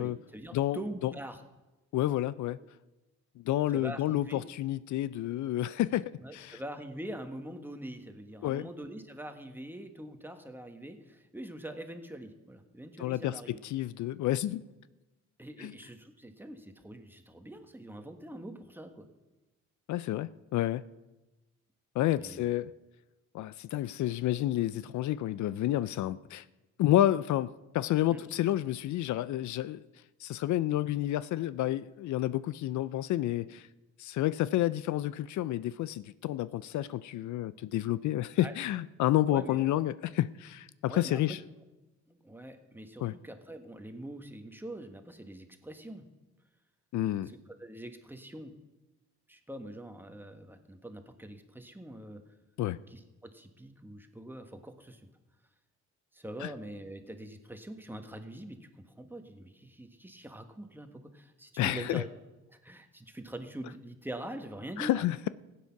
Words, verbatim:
Heu, Ça veut dire dans tôt ou dans tard. ouais, voilà, ouais. Dans Ça le va dans arriver l'opportunité de, ouais, ça va arriver à un moment donné, ça veut dire à un moment ouais, donné, ça va arriver, tôt ou tard, ça va arriver. Eux, ils ont ça eventually, voilà, dans eventually, la ça va arriver perspective de ouais, c'est et et et je trouve que c'est tiens, mais c'est trop c'est trop bien ça, ils ont inventé un mot pour ça, quoi ouais, c'est vrai. Ouais, ouais. Ouais, et c'est ouais, c'est dingue, c'est j'imagine les étrangers quand ils doivent venir, mais c'est un moi, enfin, personnellement, toutes ces langues, je me suis dit: «J'aurais, heu, je ça serait bien une langue universelle». Bah, il il y en a beaucoup qui n'ont pensé, mais c'est vrai que ça fait la différence de culture, mais des fois, c'est du temps d'apprentissage quand tu veux, te développer. ouais, Un an pour ouais, apprendre mais une langue. Après, ouais, mais c'est après riche. ouais, mais Ouais. surtout qu'après, bon, les mots, c'est une chose, mais après, c'est des expressions. Parce que Mmh. quand tu as des expressions, je sais pas moi, genre, heu, bah, n'importe n'importe quelle expression, heu, Ouais. qui sont pas typiques ou je sais pas quoi, enfin, encore que ce soit ça va, mais tu as des expressions qui sont intraduisibles et tu comprends pas. Tu dis: «Mais qu'est qu'est qu'est-ce qu'il raconte là? Pourquoi?» si tu fais de la tra si tu fais une traduction littérale, ça veut rien dire.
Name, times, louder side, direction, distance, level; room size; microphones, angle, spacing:
voice 1, 0.0-1.4 3.7-4.4 6.2-13.6 15.4-19.1 22.2-22.5 28.1-28.2 38.4-38.5 39.3-39.6 40.8-41.4 42.1-46.0 47.6-48.5 49.3-52.2 52.9-55.0 56.1-62.2 62.6-65.0, right 1 dB, 5° right, 1.5 m, -44 dB
voice 2, 0.5-1.1 1.9-2.6 3.4-6.6 8.4-8.7 13.0-14.6 15.6-15.7 19.9-20.8 22.0-22.7 23.3-26.4 26.8-29.8 30.2-33.7 34.0-41.4 43.0-43.1 46.9-47.3 52.6-52.8 56.4-56.5 61.6-62.0 64.8-65.3, left 14 dB, 70° left, 0.5 m, -30 dB
16.0 x 8.5 x 5.9 m
cardioid pair, 90°, 30 cm